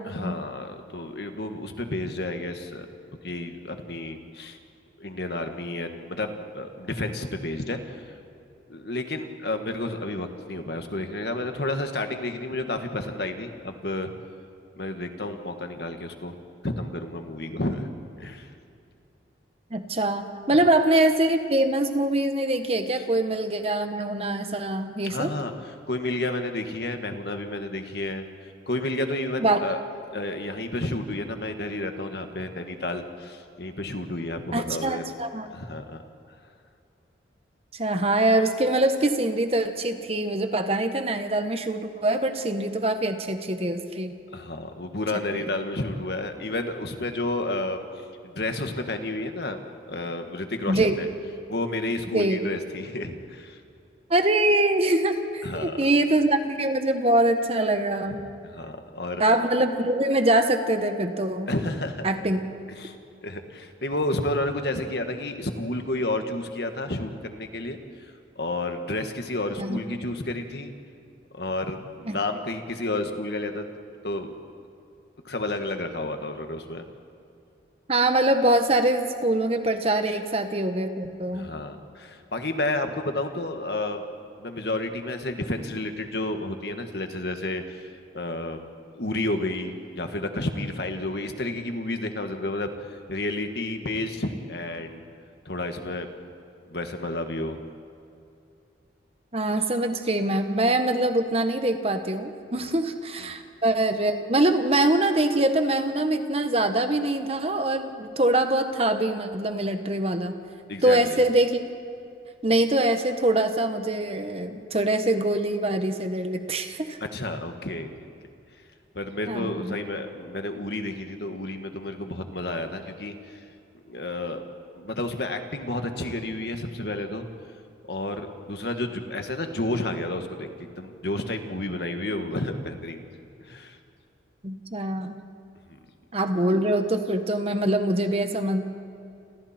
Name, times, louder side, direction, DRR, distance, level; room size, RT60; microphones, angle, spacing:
voice 1, 0.0-2.9 3.2-4.6 5.0-8.1 8.7-14.1 14.8-16.3 16.6-17.9 18.2-18.5 20.5-20.6 25.1-28.2 28.7-29.8 30.1-35.0 35.5-36.0 44.3-47.8 48.2-51.1 51.5-53.6 55.4-55.9 58.4-59.2 61.5-62.1 62.8-63.0 63.2-67.8 68.3-70.7 71.3-73.7 74.0-74.3 75.2-76.8 80.1-80.2 81.3-84.0 84.4-87.9 88.1-88.6 88.9-92.7 93.1-95.0 95.4-96.1 96.7-97.6 102.5-102.7 103.2-103.3 110.7-111.2 117.1-117.9 118.9-123.1 123.9-124.4 124.7-127.2 127.9-133.0 133.4-133.8 135.7-135.8, left 2 dB, 60° left, 6 dB, 1.7 m, -31 dB
voice 2, 19.7-25.3 29.4-29.6 34.5-35.5 37.7-44.2 45.3-45.4 50.7-50.9 52.1-52.4 54.1-58.2 59.2-61.5 62.0-62.4 69.6-69.8 72.1-72.2 77.9-81.5 99.3-110.3 110.8-111.6 112.4-117.0 119.3-119.8 134.4-135.2 136.1-138.6, right 1 dB, 35° right, 7 dB, 1.4 m, -24 dB
29.0 x 27.5 x 4.4 m, 2.6 s
head